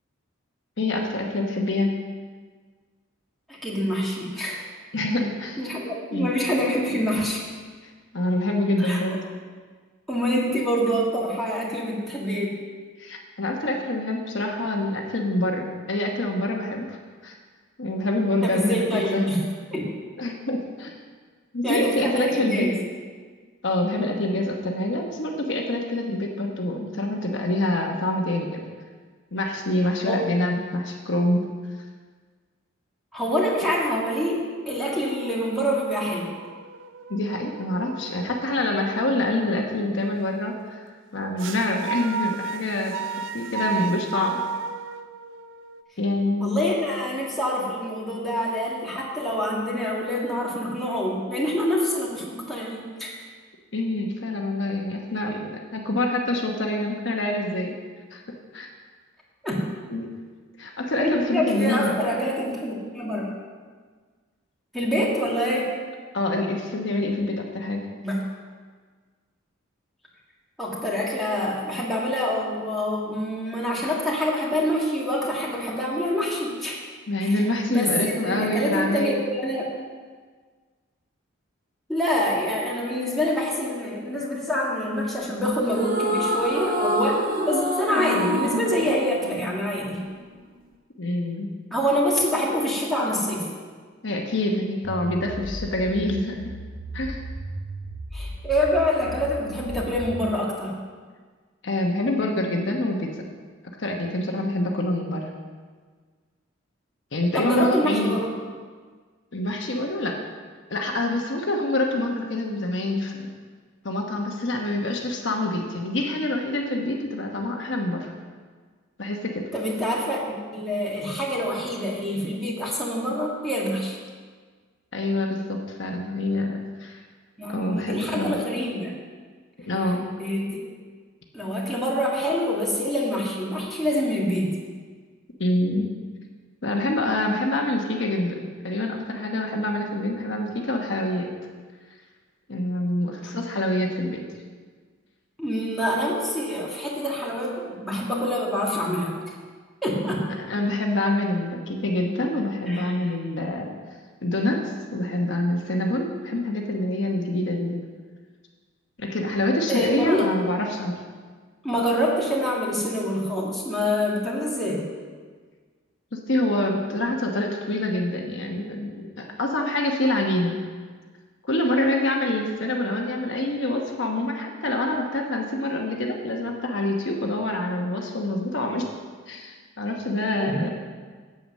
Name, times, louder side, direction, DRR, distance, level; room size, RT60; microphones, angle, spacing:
voice 1, 0.8-1.9 4.9-5.6 6.1-6.3 8.1-9.2 13.0-17.0 17.2-17.3 17.8-19.3 20.2-20.9 21.5-22.7 23.6-28.6 29.3-31.4 37.1-40.8 41.1-42.9 43.3-44.4 46.0-46.6 53.7-57.8 58.1-58.7 59.9-60.1 60.6-62.0 66.1-67.9 77.1-79.2 91.0-91.5 94.0-96.4 96.9-97.2 101.6-103.3 103.8-105.2 107.1-108.2 109.3-110.1 110.7-113.3 113.8-118.1 119.0-119.4 124.9-127.0 127.5-128.4 129.7-130.1 135.4-135.9 136.6-141.3 142.5-144.2 150.5-153.7 154.2-157.8 159.0-161.0 166.1-170.6 171.5-178.9 179.3-180.7, left 1 dB, 60° left, 1 dB, 1.0 m, -26 dB
voice 2, 3.5-4.6 5.6-7.4 8.8-9.0 10.1-12.6 18.4-19.4 19.7-19.9 21.6-22.8 30.1-30.2 33.1-36.3 46.4-53.1 59.4-59.6 61.0-63.3 64.7-65.7 68.0-68.2 70.6-76.8 77.2-77.4 77.7-79.7 81.9-90.0 91.7-93.5 98.1-100.8 107.3-108.3 119.5-124.0 127.4-128.9 130.2-130.6 131.3-134.5 145.4-149.2 149.8-150.3 152.7-152.9 159.7-160.3 161.6-164.9 180.4-180.6, equal, ahead, -5 dB, 1.8 m, -26 dB
sound 1, 34.7-39.9 41.4-45.8, right 6 dB, 65° right, 0.5 m, -34 dB
sound 2, 85.7-90.1, equal, 45° right, 1.2 m, -26 dB
sound 3, 94.8-100.2, right 2 dB, 20° right, 3.1 m, -36 dB
8.6 x 7.8 x 6.3 m, 1.5 s
head